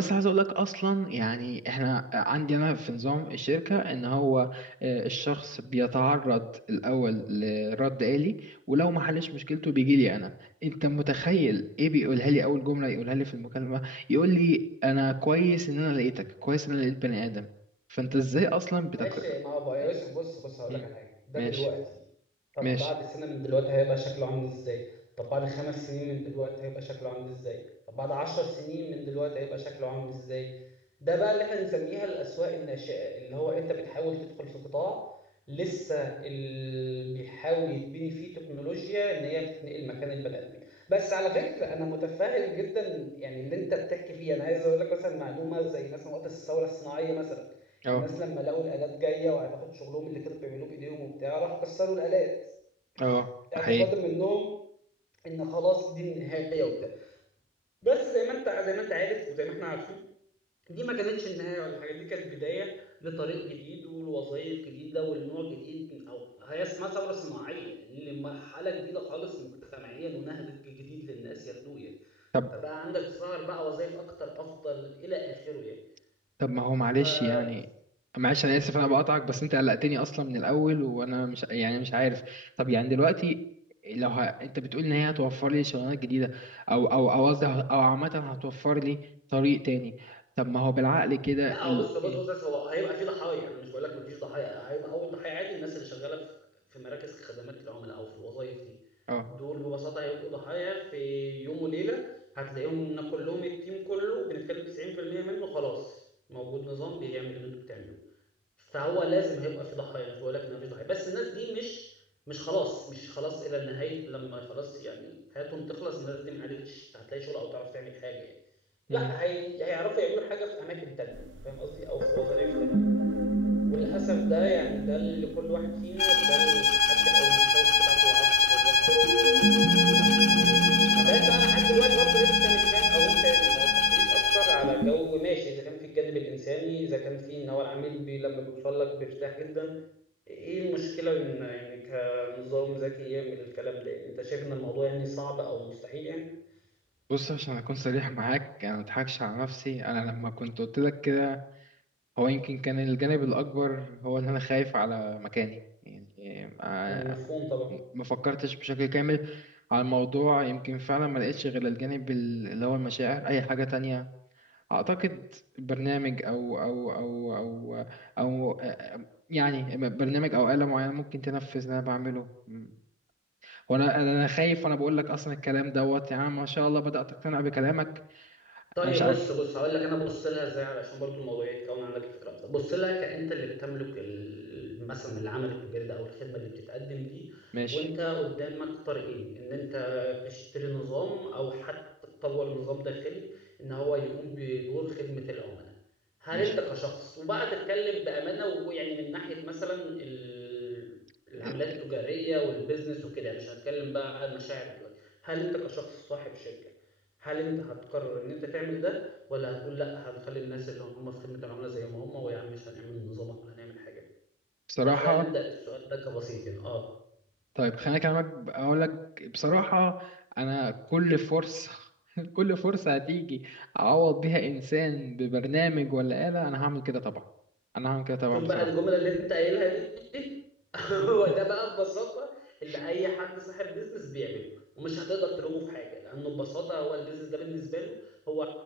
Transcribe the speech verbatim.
بس عايز اقول لك اصلا، يعني احنا عندي انا في نظام الشركه ان هو آه، الشخص بيتعرض الاول لرد آلي، ولو ما حلش مشكلته بيجي لي انا. انت متخيل ايه بيقولها لي؟ اول جمله يقولها لي في المكالمه يقول لي: انا كويس ان انا لقيتك، كويس ان انا لقيت بني ادم. فانت ازاي اصلا بتت... ماشي، ما هو بقى- يا يوسف، بص بص هقول لك على مم. حاجه. ده ماشي. دلوقتي. طب بعد ماشي. سنه من دلوقتي هيبقى شكله عامل ازاي؟ طب بعد خمس سنين من دلوقتي هيبقى شكله عامل ازاي؟ طب بعد عشر سنين من دلوقتي هيبقى شكله عامل ازاي؟ ده بقى اللي احنا بنسميها الاسواق الناشئه، اللي هو انت بتحاول تدخل في قطاع لسه اللي بيحاول يتبني فيه تكنولوجيا ان هي تتنقل مكان البني ادمين. بس على فكره انا متفائل جدا، يعني اللي انت بتحكي فيه. انا عايز اقول لك مثلا معلومه زي مثلا وقت الثوره الصناعيه مثلا، اه. الناس لما لقوا الآلات جاية وهتاخد شغلهم اللي كانوا بيعملوه بإيديهم وبتاع، راحوا كسروا الآلات اه. اعتقادا حقيقي. منهم إن خلاص دي النهاية وبتاع. بس زي ما أنت زي ما أنت عارف وزي ما إحنا عارفين، دي ما كانتش النهاية ولا حاجة. دي كانت بداية لطريق جديد ولوظائف جديدة ولنوع جديد، أو هي اسمها ثورة صناعية، يعني لمرحلة جديدة خالص مجتمعيا ونهج جديد للناس ياخدوه يعني. طب فبقى عندك ظهر بقى وظائف أكتر أفضل إلى آخره يعني. طب ما هو ف معلش يعني. معلش انا اسف انا بقطعك، بس انت قلقتني اصلا من الاول وانا مش يعني مش عارف. طب يعني دلوقتي لو ه... انت بتقول ان هي هتوفر لي شغلانات جديده، او او او قصدي ه- او عامه هتوفر لي طريق تاني. طب ما هو بالعقل كده لا هو بص ال... بص بص هو هيبقى في ضحايا. انا مش بقول لك مفيش ضحايا، هيبقى اول ضحايا عادي الناس اللي شغاله في في مراكز خدمات العملاء او في الوظائف دي. اه. دول ببساطه هيبقوا ضحايا في يوم وليله. هتلاقيهم ان كلهم التيم كله بنتكلم تسعين في المية منه خلاص موجود نظام بيعمل اللي انتوا بتعملوه. فهو لازم هيبقى في ضحايا، مش بقول لك ان مفيش ضحايا، بس الناس دي مش مش خلاص مش خلاص الى النهايه لما خلاص يعني حياتهم تخلص. الناس دي ما عادتش هتلاقي شغل او تعرف تعمل حاجه يعني. لا امم. هي... هيعرفوا يعملوا حاجه في اماكن تانية، فاهم قصدي، او في وظائف تانية. وللاسف ده يعني ده اللي كل واحد فينا، ده التحدي او المخاوف بتاعته العصر الرقمي يعني. بس بصراحه. انا لحد دلوقتي برضه لسه مش فاهم، او انت يعني ما وضحتليش اكتر على جو ماشي، اذا كان في الجانب الانساني، اذا كان في ان هو العميل بي لما بيوصل لك بيرتاح جدا. ايه المشكله ان يعني كنظام ذكي يعمل الكلام ده؟ يعني انت شايف ان الموضوع يعني صعب او مستحيل يعني؟ بص عشان اكون صريح معاك، انا ما اضحكش على نفسي. انا لما كنت قلت لك كده، هو يمكن كان الجانب الأكبر هو إن أنا خايف على مكاني يعني. ما مفهوم طبعا. ما فكرتش بشكل كامل على الموضوع. يمكن فعلا ما لقيتش غير الجانب ال- اللي هو المشاعر. أي حاجة تانية أعتقد برنامج أو أو أو أو أو يعني برنامج أو آلة معينة ممكن تنفذ اللي أنا بعمله. وأنا أنا خايف وأنا بقول لك أصلا الكلام دوت. يعني أنا ما شاء الله بدأت أقتنع بكلامك. أنا مش طيب بص عارف. بص هقول لك انا ببص لها ازاي علشان برضو الموضوع يتكون عندك الفكره افضل. بص لها كانت اللي بتملك ال- مثلا العمل التجاري ده او الخدمه اللي بتتقدم دي. ماشي. وانت قدامك طريقين: ان انت تشتري نظام او حتى تطور نظام داخلي ان هو يقوم بدور خدمه العملاء. هل انت ماشي. كشخص، وبقى تتكلم بامانه ويعني من ناحيه مثلا ال- العمليات التجاريه والبيزنس وكده، مش هنتكلم بقى عن المشاعر دلوقتي. هل انت كشخص صاحب شركه، هل انت هتقرر ان انت تعمل ده، ولا هتقول لا هنخلي الناس اللي هم في خدمه العملاء زي ما هم، ويا عم مش هنعمل نظام ولا هنعمل حاجه؟ ده خلينا بصراحة. نبدا السؤال ده كبسيط يعني. اه طيب خليني اكلمك اقول لك بصراحه. انا كل فرصه كل فرصه هتيجي اعوض بيها انسان ببرنامج ولا آلة، انا هعمل كده طبعا. انا هعمل كده طبعا شوف بقى بصراحه. الجمله اللي انت قايلها دي هو ده بقى ببساطه اللي اي حد صاحب بيزنس بيعمله، ومش هتقدر تلومه في حاجه، لانه ببساطه هو البيزنس ده بالنسبه له هو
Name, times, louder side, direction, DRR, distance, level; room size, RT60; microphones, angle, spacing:
voice 1, 0.0-10.3 10.6-17.5 17.9-19.1 20.7-20.8 21.4-21.7 22.6-22.9 47.8-48.0 53.0-53.3 53.6-53.8 72.3-72.5 76.4-77.6 78.1-83.4 83.8-89.0 89.3-92.2 99.1-99.3 118.9-119.1 129.9-131.4 147.1-151.4 152.2-155.6 155.9-157.0 157.7-164.0 164.7-165.2 165.6-172.7 173.4-177.9 178.1-179.2 187.5-187.8 196.3-196.4 201.3-201.5 214.7-215.2 217.6-221.9 222.2-227.2 227.7-228.7 232.7-232.8, right 1 dB, 45° right, 9 dB, 2.1 m, -28 dB
voice 2, 18.9-22.0 22.6-27.6 27.9-30.6 31.0-35.1 35.5-47.5 47.9-52.4 53.0-53.1 53.5-54.6 55.2-57.2 57.8-60.0 60.7-72.3 72.5-75.8 77.0-77.5 78.8-79.0 91.4-96.3 96.7-98.7 99.2-106.0 106.3-108.0 108.7-111.9 112.3-118.3 118.9-121.2 121.4-122.8 123.7-129.7 131.0-139.8 140.3-146.3 156.9-157.7 178.8-191.8 192.2-195.7 196.2-201.0 201.3-206.6 207.2-214.0 214.8-216.9 228.3-229.8 230.1-230.4 230.7-238.5, right 1 dB, 5° left, 2 dB, 5.4 m, -33 dB
sound 1, 121.1-135.0, right 1 dB, 85° right, 1.5 m, -30 dB
sound 2, 126.0-134.7, left 5 dB, 35° left, 1.9 m, -23 dB
22.5 x 16.0 x 9.9 m, 0.65 s
head